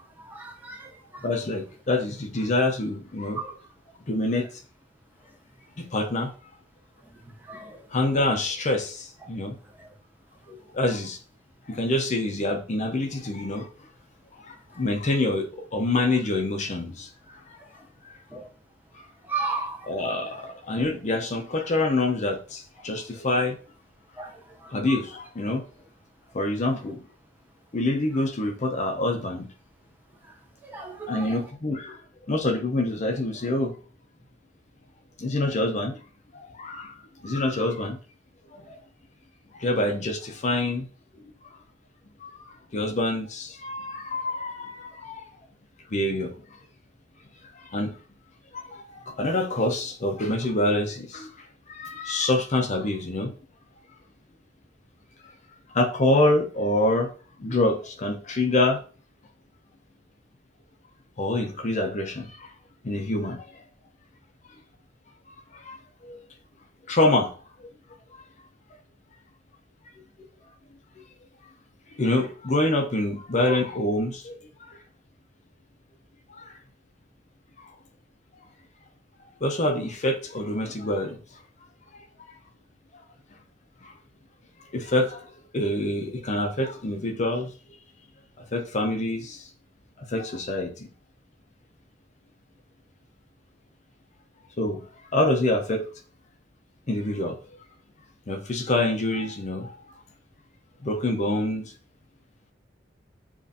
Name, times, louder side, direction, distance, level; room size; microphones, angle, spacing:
voice 1, 0.3-0.8 7.5-7.7 18.3-18.4 19.3-19.8 24.2-24.3 24.9-25.0 30.7-31.1, right 3 dB, 10° right, 0.7 m, -32 dB
voice 2, 1.2-3.6 4.1-4.5 5.8-6.3 7.9-9.6 10.5-11.2 11.7-13.7 14.4-17.1 17.5-17.6 18.9-19.1 19.8-23.6 24.2-24.3 24.7-25.6 26.3-27.0 27.7-29.5 31.1-33.8 35.2-36.0 36.3-37.0 37.2-38.0 38.5-38.8 39.5-40.9 42.2-45.3 45.9-46.3 47.5-48.0 48.5-53.4 55.7-57.1 57.4-58.8 61.2-62.5 62.8-63.4 65.5-65.8 66.0-66.2 66.9-67.3 72.0-74.8 76.3-76.5 77.6-77.7 79.4-81.2 82.3-82.4 83.8-83.9 84.7-87.5 88.5-89.5 90.1-90.9 94.6-94.8 95.1-95.9 96.9-97.4 98.3-99.7 100.8-101.7, left 2 dB, 40° left, 0.6 m, -26 dB
7.2 x 2.5 x 2.7 m
head